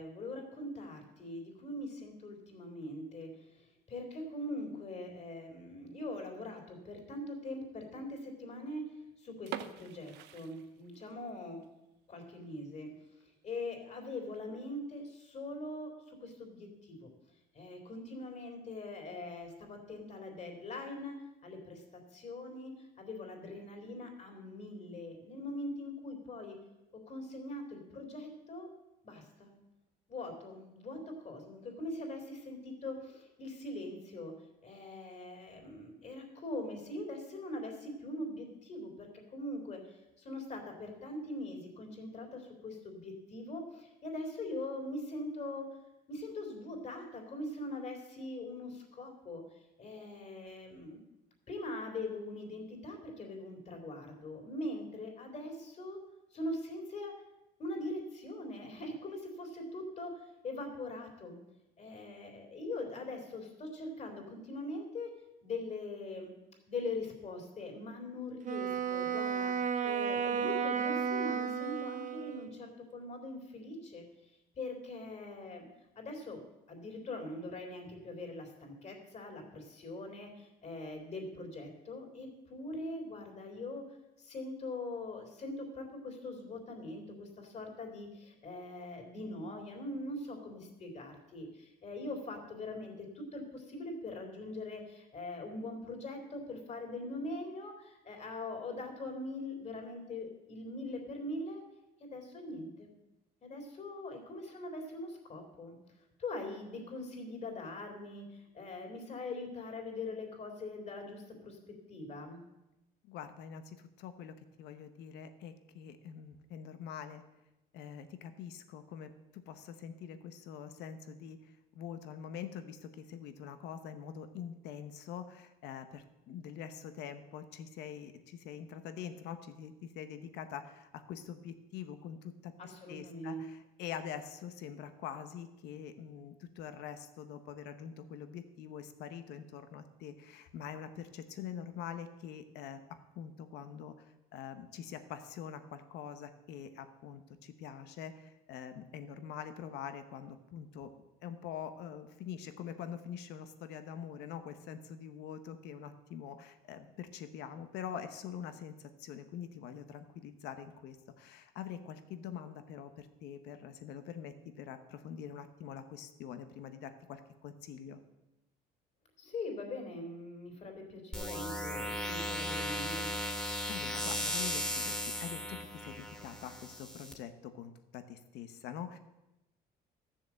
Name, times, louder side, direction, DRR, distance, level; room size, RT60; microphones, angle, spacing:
voice 1, 0.0-3.3 3.9-8.9 9.2-11.6 12.1-12.9 13.4-17.1 17.5-21.2 21.4-26.6 26.9-28.7 29.0-29.5 30.1-34.3 34.6-39.8 40.2-45.7 46.1-49.4 49.8-51.0 51.5-56.0 56.3-57.1 57.6-61.4 61.8-65.1 65.4-66.3 66.7-74.0 74.6-75.7 76.0-76.4 76.7-83.9 84.2-101.6 102.0-102.9 103.4-105.8 106.2-112.4 132.6-133.4 169.2-173.2, left 2 dB, 45° left, 2 dB, 3.9 m, -42 dB
sound 1, 9.4-11.3 11.6-11.7 12.3-12.4 12.9-13.0 13.2-13.3 14.1-14.4, right 12 dB, 85° right, 0.8 m, -45 dB
Wind instrument woodwind instrument, 68.4-72.6, right 7 dB, 50° right, 1.1 m, -33 dB
voice 2, 113.0-117.2 117.7-142.8 143.1-144.1 144.3-150.9 151.2-168.0 173.4-179.0, left 8 dB, 85° left, 9 dB, 1.2 m, -45 dB
sound 2, 171.1-177.1, left 1 dB, 5° left, 2.2 m, -36 dB
14.0 x 7.2 x 7.6 m, 0.96 s
cardioid pair, 110°, 17 cm